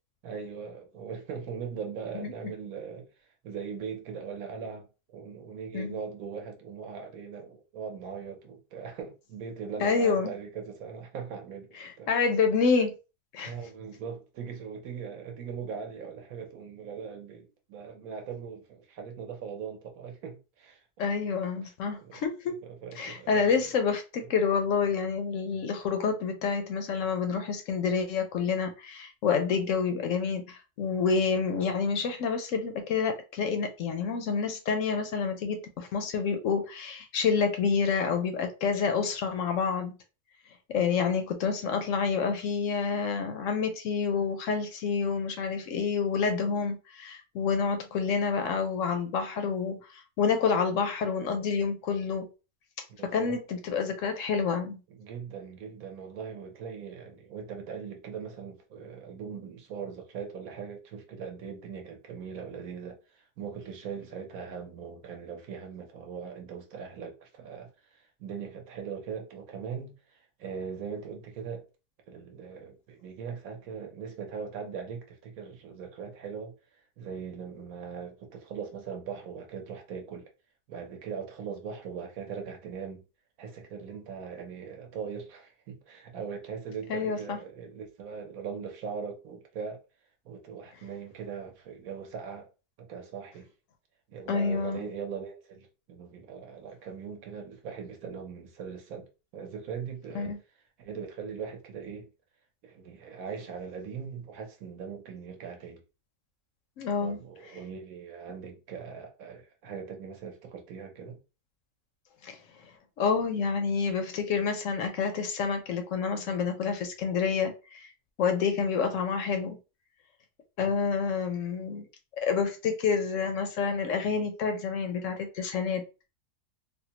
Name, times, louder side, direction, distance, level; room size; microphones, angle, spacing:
voice 1, 0.2-3.1 3.4-12.1 13.4-21.2 21.6-23.5 24.2-24.3 53.0-53.4 54.9-71.6 72.1-76.5 77.0-80.3 80.7-83.0 83.4-89.8 90.2-92.5 92.8-93.5 94.1-99.1 99.3-100.3 100.8-102.1 102.6-105.8 107.0-111.2 120.6-120.7, right 6 dB, 65° right, 1.2 m, -40 dB
voice 2, 9.8-10.3 11.8-12.9 13.3-13.5 21.0-22.6 22.9-39.9 40.7-52.3 53.0-54.7 86.9-87.4 94.3-94.8 100.1-100.4 106.8-107.2 112.2-112.4 113.0-117.9 118.2-119.6 120.6-121.9 122.2-125.8, left 5 dB, 70° left, 0.8 m, -28 dB
3.5 x 2.1 x 2.8 m
omnidirectional pair, 1.7 m